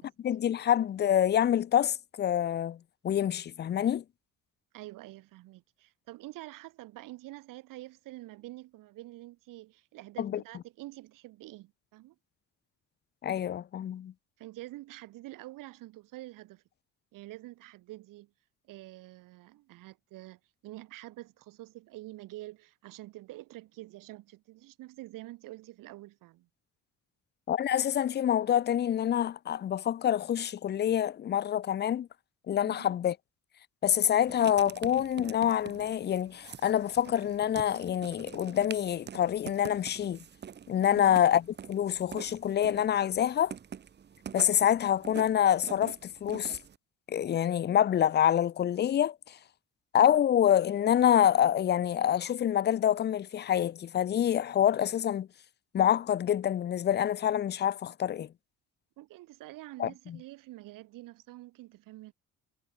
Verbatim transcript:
تدي لحد يعمل تاسك ويمشي، فاهماني؟ أيوه، أيوه فاهماكِ. طَب أنتِ على حسب بقى، أنتِ هنا ساعتها يفصل ما بينِك وما بين اللي أنتِ الأهداف حب الحب. بتاعتِك، أنتِ بتحبي إيه، فاهمة؟ ايوه فاهمة. فأنتِ لازم تحددي الأول عشان توصلي لهدفِك، يعني لازم تحددي آآ هت يعني حابة تتخصصي في أي مجال عشان تبدئي تركّزي، عشان ما تشتتيش نفسِك زي ما أنتِ قُلتِ في الأول فعلًا. وانا اساسا في موضوع تاني ان انا بفكر اخش كلية مرة كمان اللي انا إمم. حباه، بس ساعتها هكون نوعا ما يعني انا بفكر ان انا يعني قدامي طريق ان انا امشيه، ان انا إمم. اجيب فلوس واخش الكلية اللي انا عايزاها، بس ساعتها هكون انا صرفت فلوس يعني مبلغ على الكلية، او ان انا يعني اشوف المجال ده واكمل فيه حياتي، فدي حوار اساسا معقد جدا بالنسبة لي، انا فعلا مش عارفة اختار ايه. ممكن تسألي عن الناس اللي هي في المجالات دي نفسها، وممكن تفهمي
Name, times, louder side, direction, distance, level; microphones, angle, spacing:
voice 1, 0.2-2.8 3.0-4.0 10.2-10.4 13.2-14.1 27.5-32.1 32.5-33.2 33.8-40.2 40.7-43.5 44.3-46.6 47.1-49.4 49.9-55.3 55.7-58.3 59.8-60.2, left 10 dB, 35° left, 0.5 m, -26 dB
voice 2, 4.7-12.2 14.4-16.6 17.1-18.3 18.7-26.5 32.6-33.0 40.9-41.2 59.0-62.1, right 18 dB, 85° right, 1.8 m, -47 dB
Writing, 34.2-46.8, right 8 dB, 35° right, 1.0 m, -46 dB
cardioid pair, 130°, 32 cm